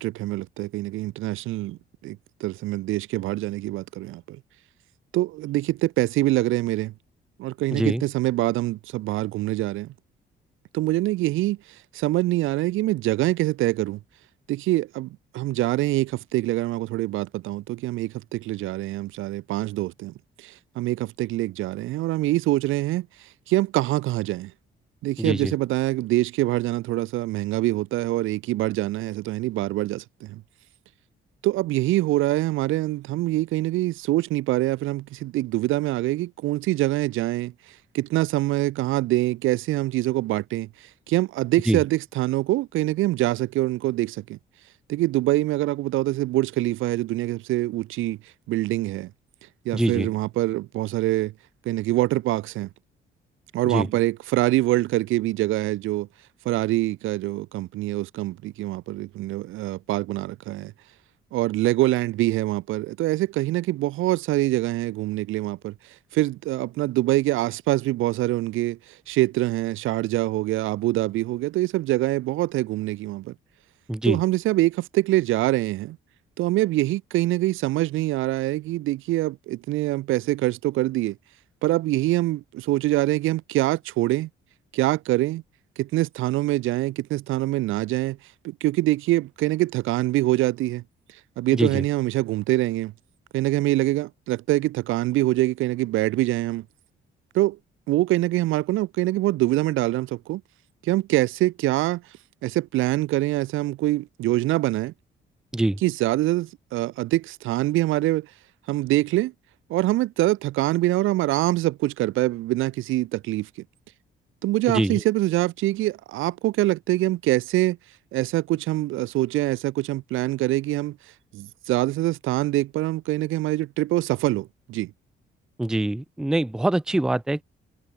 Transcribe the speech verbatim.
Trip है, हमें लगता है कहीं न कहीं इंटरनेशनल एक तरह से मैं देश के बाहर जाने की बात कर रहा हूँ यहाँ पर। तो देखिए इतने पैसे भी लग रहे हैं मेरे और कहीं न कहीं जी। इतने समय बाद हम सब बाहर घूमने जा रहे हैं। तो मुझे ना यही समझ नहीं आ रहा है कि मैं जगहें कैसे तय करूँ? देखिए, अब हम जा रहे हैं एक हफ़्ते के लिए, अगर मैं आपको थोड़ी बात बताऊँ तो कि हम एक हफ़्ते के लिए जा रहे हैं, हम सारे पाँच दोस्त हैं हम। हम एक हफ़्ते के लिए जा रहे हैं और हम यही सोच रहे हैं कि हम कहाँ-कहाँ जाएँ? देखिए, अब जी, जी। जैसे बताया कि देश के बाहर जाना थोड़ा-सा महँगा भी होता है और एक ही बार जाना है, ऐसा तो है नहीं बार-बार जा सकते हैं। तो अब यही हो रहा है हमारे अं हम यही कहीं न कहीं सोच नहीं पा रहे या फिर हम किसी एक दुविधा में आ गए कि कौन-सी जगहें जाएँ, कितना समय कहाँ दें, कैसे हम चीज़ों को बाँटें, कि हम अधिक से जी। अधिक स्थानों को कहीं न कहीं हम जा सकें और उनको देख सकें। देखिए, दुबई में अगर आपको पता होता है जैसे बुर्ज खलीफा है जो दुनिया की सबसे ऊँची बिल्डिंग है या जी, फिर जी। वहाँ पर बहुत सारे कहीं न कहीं वाटर पार्क्स हैं। और वहाँ जी। पर एक फेरारी वर्ल्ड करके भी जगह है जो फेरारी का जो कंपनी है, उस कंपनी की वहाँ पर एक उन्होंने अ, पार्क बना रखा है। और लेगोलैंड भी है वहाँ पर। तो ऐसे कहीं न कहीं बहुत सारी जगह हैं घूमने के लिए वहाँ पर। फिर द अपना दुबई के आस-पास भी बहुत सारे उनके क्षेत्र हैं, शारजाह हो गया, अबू धाबी हो गया, तो ये सब जगहें बहुत है घूमने की वहाँ पर। तो जी। हम जैसे अब एक हफ़्ते के लिए जा रहे हैं, तो हमें अब यही कहीं न कहीं समझ नहीं आ रहा है कि देखिए अब इतने हम पैसे खर्च तो कर दिए, पर अब यही हम सोचे जा रहे हैं कि हम क्या छोड़ें, क्या करें, कितने स्थानों में जाएँ, कितने स्थानों में ना जाएँ? क्योंकि देखिए कहीं न कहीं थकान भी हो जाती है। अब ये तो जी, है जी। नहीं हम हमेशा घूमते ही रहेंगे। कहीं न कहीं हमें ये लगेगा लगता है कि थकान भी हो जाएगी, कहीं न कहीं बैठ भी जाएँ हम। तो वो कहीं न कहीं हमारे को ना कहीं न कहीं बहुत दुविधा में डाल रहा है हम सबको कि हम कैसे क्या ऐसे प्लान करें, ऐसा हम कोई योजना बनाएँ जी। कि ज़्यादा से ज़्यादा अ, अधिक स्थान भी हमारे हम देख लें और हमें ज़्यादा थकान भी ना हो और हम आराम से सब कुछ कर पाएँ बिना किसी तकलीफ़ के। तो मुझे जी, आपसे जी। इसी पे सुझाव चाहिए कि आपको क्या लगता है कि हम कैसे ऐसा कुछ हम अ, सोचें, ऐसा कुछ हम प्लान करें कि हम ज़्यादा से ज़्यादा स्थान देख पाएँ, हम कहीं न कहीं हमारी जो ट्रिप है वो सफल हो? जी। जी। नहीं, बहुत अच्छी बात है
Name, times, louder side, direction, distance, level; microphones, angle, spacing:
voice 1, 0.0-4.4 5.1-6.9 7.4-9.9 10.7-11.6 11.9-14.0 14.5-23.1 23.5-24.5 25.0-30.4 31.4-37.5 37.9-40.7 41.1-44.4 44.9-48.2 48.5-49.1 49.6-51.3 51.6-52.7 53.5-56.1 56.4-60.7 61.3-65.7 66.1-68.8 69.1-73.3 74.0-76.0 76.4-81.2 81.6-84.3 84.7-85.4 85.8-88.2 88.4-90.8 91.4-92.9 93.3-96.6 97.3-97.6 97.9-100.4 100.8-102.0 102.4-104.9 105.8-108.3 108.7-109.3 109.7-113.5 114.4-117.8 118.1-121.0 121.3-124.9, right 17 dB, 90° right, 1.0 m, -24 dB
voice 2, 7.7-8.0 25.2-25.5 41.7-41.8 49.7-50.1 53.7-53.9 73.9-74.2 91.6-91.8 105.5-105.8 114.7-115.0 125.6-127.4, right 1 dB, 5° right, 0.4 m, -23 dB
cardioid pair, 90°, 20 cm